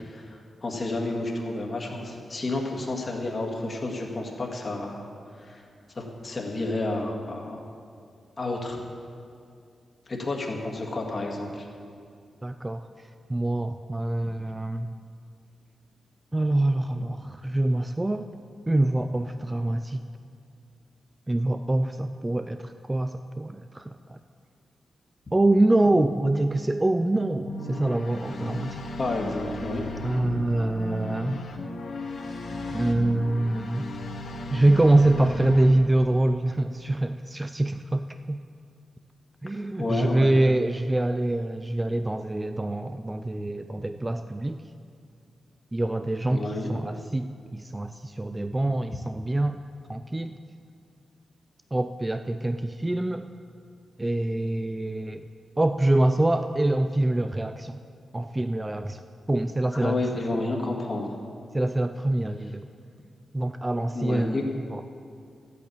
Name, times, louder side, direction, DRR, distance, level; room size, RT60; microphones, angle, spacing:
voice 1, 0.0-5.0 5.4-5.6 6.0-7.6 8.4-8.8 10.1-11.6 29.0-29.8 39.8-40.4 46.3-46.7 59.7-61.2 63.9-64.4, left 2 dB, 30° left, 0 dB, 1.9 m, -30 dB
voice 2, 12.4-12.9 13.3-15.0 16.3-18.3 18.7-20.1 21.3-24.2 25.3-29.0 30.0-31.5 32.7-33.8 34.5-38.4 39.4-44.6 45.7-49.6 49.9-50.3 51.7-53.3 54.0-55.2 55.6-57.8 58.1-59.0 59.3-60.0 61.5-62.7 63.3-64.4 64.7-64.8, right 1 dB, 15° right, 9 dB, 0.3 m, -25 dB
sound 1, 27.4-35.7, left 2 dB, 55° left, 1.5 m, -36 dB
13.5 x 8.3 x 8.7 m, 2.3 s
wide cardioid pair, 155°, 0 cm